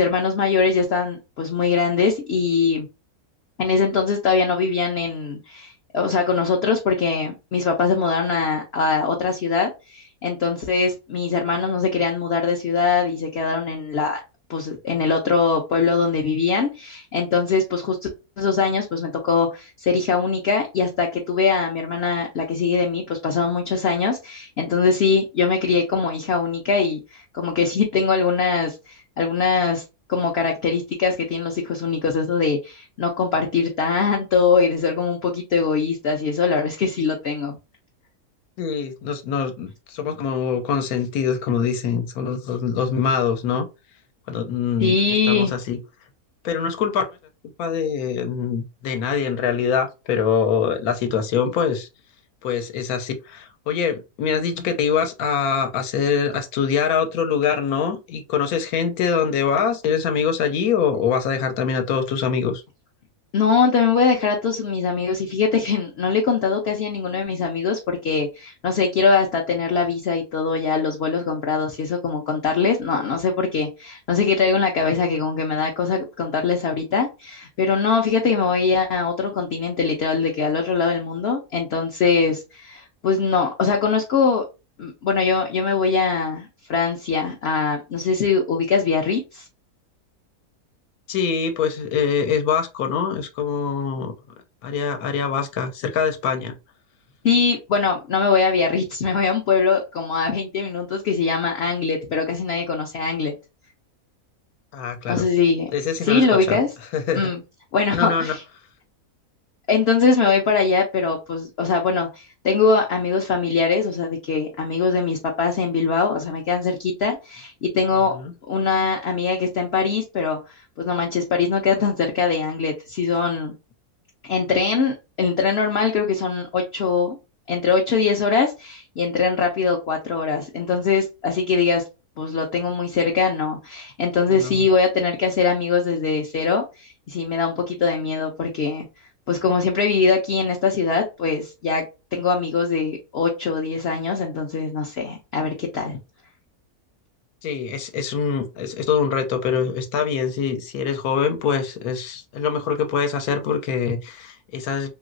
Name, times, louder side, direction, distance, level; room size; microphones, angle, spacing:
voice 1, 0.0-2.9 3.6-14.2 14.5-18.1 18.4-29.8 30.1-37.6 44.8-45.5 63.3-84.4 84.8-89.5 97.2-103.3 105.1-105.7 106.0-106.7 107.1-107.4 107.7-108.4 109.7-118.2 118.5-120.4 120.8-123.5 124.2-127.2 127.5-131.8 132.2-138.8 139.3-141.9 142.1-146.0, left 5 dB, 60° left, 0.6 m, -22 dB
voice 2, 38.6-43.7 44.3-45.0 45.3-45.8 46.4-47.2 47.6-51.9 52.4-62.6 91.1-94.1 94.6-96.5 104.7-105.3 105.7-106.6 106.9-107.2 107.9-108.3 118.1-118.3 134.3-134.6 147.4-154.9, left 7 dB, 80° left, 1.1 m, -24 dB
3.0 x 2.7 x 2.5 m
omnidirectional pair, 1.6 m